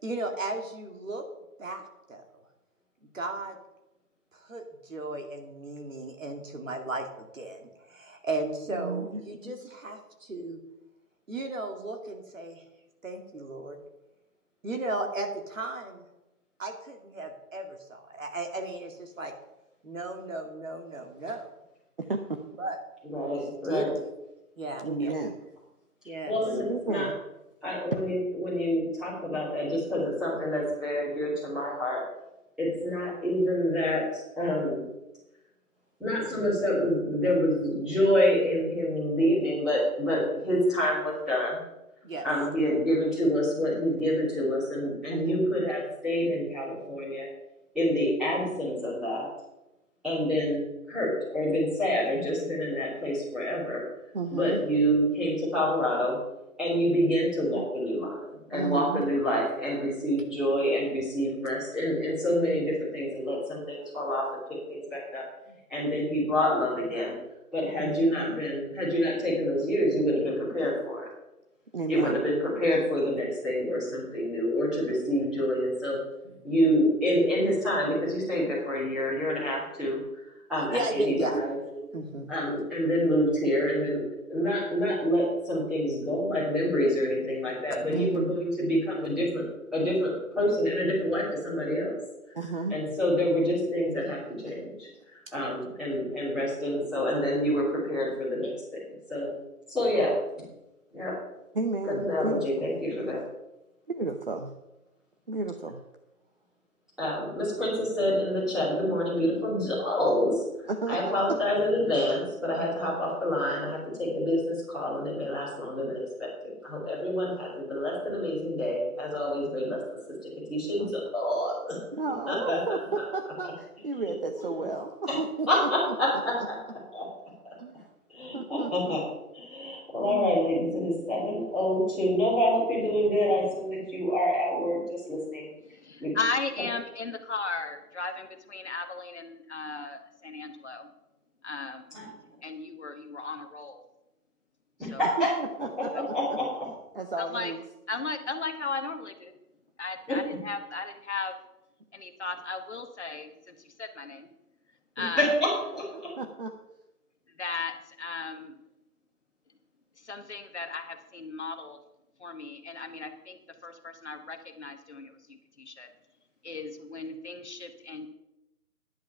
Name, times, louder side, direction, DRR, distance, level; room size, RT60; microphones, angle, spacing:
voice 1, 0.0-1.2 1.6-1.8 2.1-2.2 3.0-3.6 4.3-10.6 11.3-12.6 13.0-13.8 14.6-16.0 16.6-19.3 19.8-21.5 22.6-22.8 23.4-23.9 24.6-25.1 26.1-26.4 42.0-42.3 65.5-65.6 71.9-72.1 80.7-81.4 81.7-82.3 95.4-95.6, right 2 dB, 60° right, 4 dB, 2.4 m, -35 dB
voice 2, 8.7-9.2 22.0-22.4 24.8-25.4 26.7-27.1 27.9-28.2 45.1-45.5 54.1-54.6 57.5-57.7 58.5-59.1 62.3-62.6 67.8-68.3 71.7-72.2 87.9-88.3 92.3-92.8 94.5-94.6 101.5-102.7 103.9-104.5 105.3-105.8 110.7-111.4 120.8-120.9 121.9-125.7 127.6-127.9 128.3-129.0 129.9-130.4 145.2-146.1 146.9-147.6 156.2-156.5, right 3 dB, 40° right, 5 dB, 0.8 m, -33 dB
voice 3, 23.0-23.9 26.0-27.1 27.6-32.0 32.6-34.8 36.0-41.6 42.2-47.3 47.7-49.3 50.0-53.8 54.3-56.2 56.6-64.3 64.7-65.2 65.7-67.1 67.5-71.1 71.9-76.0 76.4-80.0 80.5-81.6 82.3-84.0 84.3-92.0 92.7-98.8 99.1-99.3 99.7-100.2 100.9-101.1 101.9-103.2 107.0-110.4 110.9-119.8 120.1-121.8 122.3-122.6 122.9-123.0 124.4-124.5 125.1-125.2 125.5-126.6 126.9-127.0 128.1-129.0 129.3-135.5 136.0-136.1 141.9-142.1 144.8-145.3 145.8-146.7 150.1-150.2 155.2-156.1, equal, ahead, -11 dB, 3.0 m, -27 dB
voice 4, 135.6-140.9 141.4-141.9 142.4-143.8 144.8-145.0 145.9-146.1 147.2-147.5 147.9-149.3 149.8-151.3 151.9-154.3 155.0-155.3 157.4-158.6 160.0-161.8 162.2-165.9 166.4-168.1, left 4 dB, 45° left, 7 dB, 1.2 m, -36 dB
10.5 x 9.2 x 5.7 m, 0.93 s
figure-of-eight pair, 165°, 45 cm